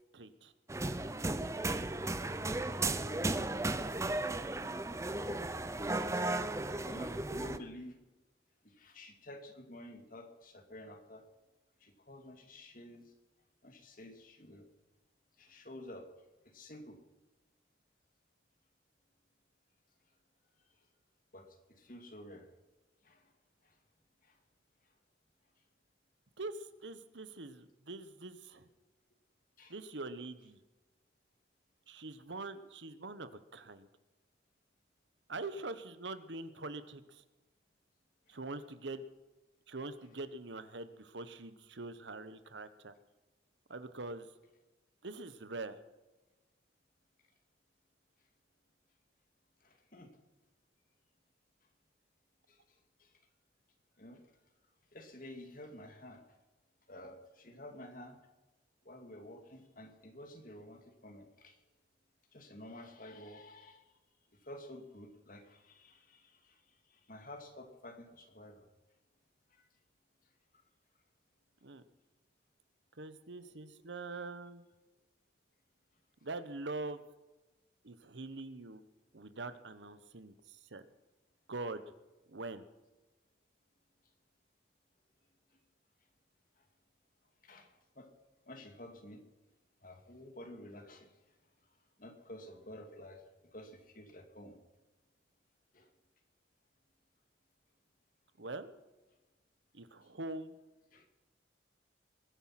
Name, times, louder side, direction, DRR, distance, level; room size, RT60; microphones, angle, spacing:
voice 1, 0.1-0.5 26.4-28.7 29.7-30.6 31.9-33.9 35.3-37.2 38.3-39.0 39.7-42.9 43.7-44.3 45.0-45.8 71.6-71.8 73.0-74.6 76.2-77.0 77.8-78.8 79.1-80.8 81.5-81.8 82.3-82.6 98.4-98.7 99.7-100.5, right 2 dB, 75° right, 12 dB, 1.1 m, -44 dB
sound 1, 0.7-7.6, right 2 dB, 15° right, 0.6 m, -35 dB
voice 2, 6.8-8.0 8.6-11.2 11.8-13.1 13.6-14.7 15.4-16.1 16.4-17.0 21.3-22.5 23.0-23.3 23.6-23.8 24.2-24.4 29.6-29.8 38.3-38.4 49.6-50.1 52.5-52.6 53.0-53.1 54.0-54.2 54.9-56.2 56.9-58.2 58.8-61.6 62.3-63.9 64.4-66.6 66.9-68.7 69.5-69.6 87.4-88.1 88.5-89.2 89.8-91.1 92.0-93.2 93.5-94.5 95.7-95.9 100.9-101.1, left 1 dB, 45° left, 5 dB, 2.4 m, -51 dB
22.0 x 10.5 x 5.9 m, 1.1 s
head